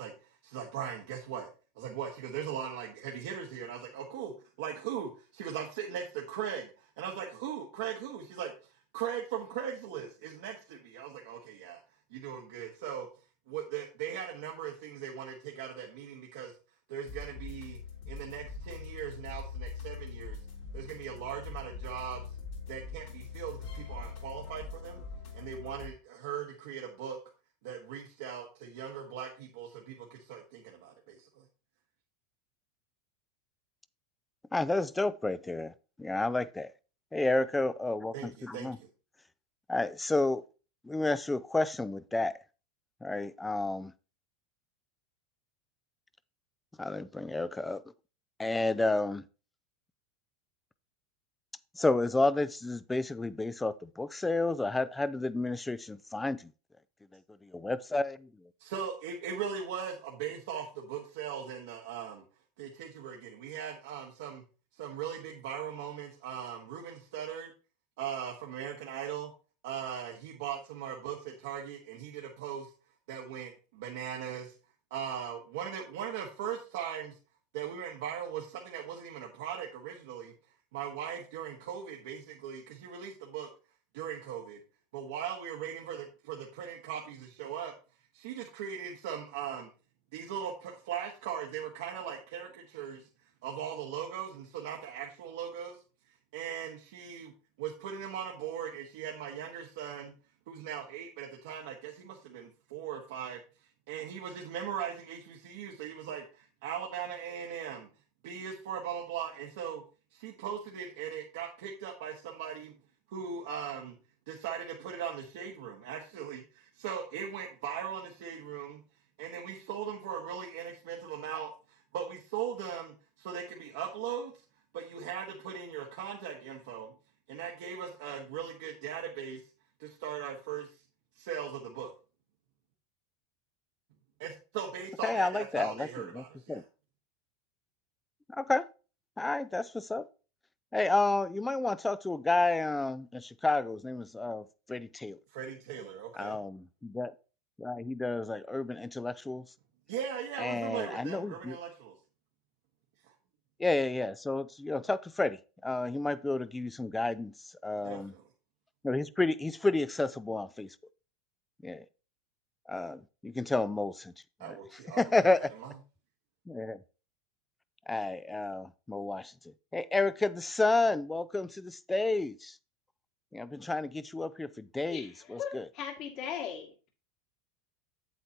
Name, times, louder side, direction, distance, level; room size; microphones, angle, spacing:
voice 1, 0.0-1.5 1.7-11.8 12.1-13.1 13.5-16.5 16.9-17.8 18.1-20.4 20.7-22.3 22.7-25.0 25.3-27.2 27.6-31.3 38.1-38.9 58.6-62.2 62.6-64.4 64.7-67.5 68.0-69.3 69.6-72.7 73.1-74.5 74.9-77.2 77.5-80.3 80.7-83.5 83.9-84.6 84.9-87.7 88.1-89.7 90.1-93.0 93.4-95.8 96.3-97.3 97.6-100.1 100.5-103.4 103.9-107.9 108.2-109.8 110.1-112.7 113.1-114.0 114.3-118.8 119.2-124.4 124.7-126.9 127.3-129.4 129.8-130.8 131.1-131.9 134.2-136.6 145.3-146.4 149.9-151.9 153.1-153.2 157.8-158.2 164.4-165.1 165.4-165.7, right 8 dB, 75° right, 1.6 m, -39 dB
sound 1, 17.1-25.9, left 5 dB, 70° left, 3.8 m, -42 dB
voice 2, 34.5-35.7 36.0-36.7 37.1-38.8 39.7-40.4 40.9-42.3 43.0-43.9 46.8-47.8 48.4-49.2 51.8-56.4 57.5-58.2 135.0-135.9 136.1-136.2 136.5-136.6 138.3-138.7 139.2-140.0 140.7-144.4 144.7-145.2 146.2-147.1 147.6-149.4 150.4-151.6 153.6-155.4 155.6-157.3 157.6-158.1 158.8-160.7 161.6-161.8 162.7-164.1 165.0-165.5 166.5-166.8 167.9-169.3 169.7-172.5 173.3-175.6, left 2 dB, 10° left, 0.5 m, -30 dB
voice 3, 174.9-176.9, left 8 dB, 50° left, 2.1 m, -39 dB
8.1 x 8.0 x 2.9 m
supercardioid pair, 115°, 0 cm